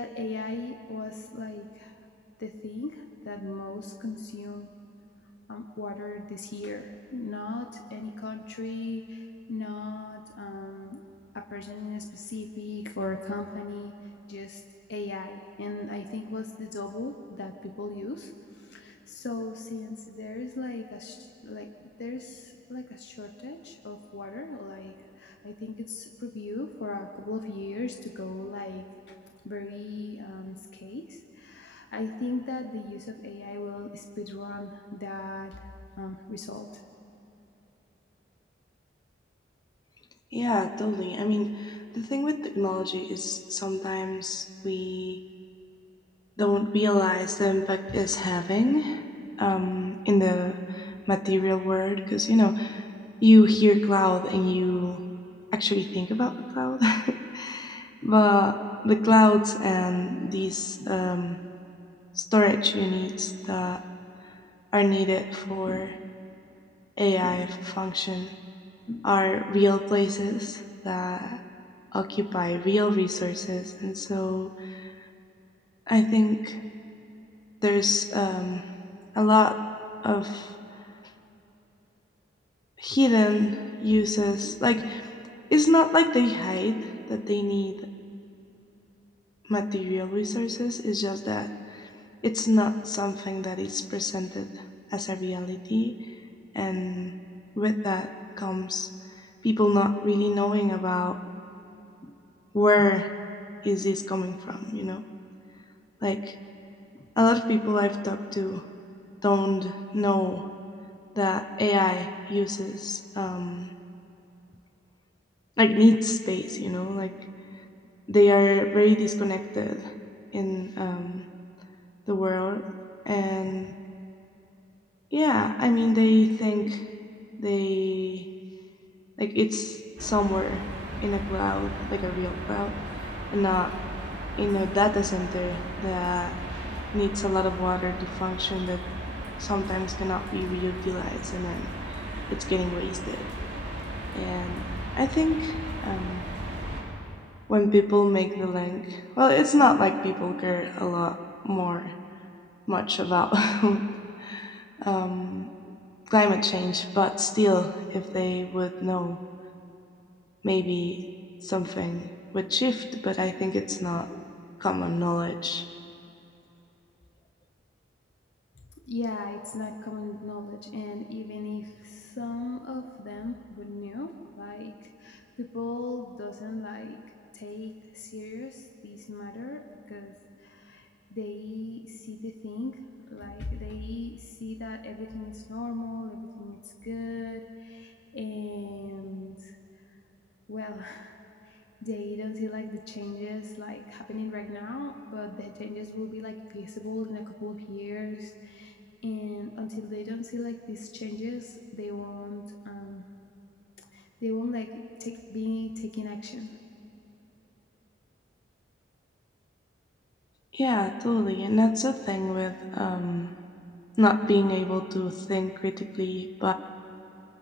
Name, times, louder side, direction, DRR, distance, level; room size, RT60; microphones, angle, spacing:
voice 1, 0.0-2.1 2.4-4.7 5.5-11.0 11.3-14.6 14.9-29.2 29.4-35.7 36.0-36.8 168.9-177.0 177.3-180.1 180.4-189.6 190.5-191.2 191.4-198.8 199.0-203.0 203.9-204.7 205.0-206.5, left 3 dB, 65° left, 5 dB, 0.8 m, -37 dB
voice 2, 40.3-45.2 46.4-49.0 49.4-52.9 53.2-55.0 55.5-58.6 58.8-61.4 62.2-63.8 64.7-66.0 67.0-68.3 68.9-71.4 71.9-74.9 75.9-76.6 77.6-78.7 79.1-79.6 80.0-80.5 82.8-85.1 85.5-87.7 89.5-91.9 92.2-94.6 94.9-95.9 96.5-97.1 97.6-98.1 98.4-98.9 99.4-101.2 102.5-103.1 103.6-105.0 106.0-106.4 107.2-108.6 109.2-110.4 111.2-113.7 115.6-117.1 118.1-119.9 120.3-121.2 122.1-122.6 123.1-123.7 125.1-126.9 127.4-128.3 129.2-130.6 131.0-132.7 133.0-133.7 134.4-136.4 136.6-138.8 139.4-143.2 144.1-144.7 144.9-146.2 147.5-151.2 151.4-151.9 152.7-153.8 154.2-155.8 156.1-159.2 160.4-161.0 161.4-164.3 164.6-165.7 210.5-213.3 214.0-216.5, left 2 dB, 20° left, 9 dB, 0.7 m, -25 dB
sound 1, 130.0-146.8, right 1 dB, 75° right, 4.4 m, -36 dB
27.5 x 25.5 x 4.1 m, 2.9 s
head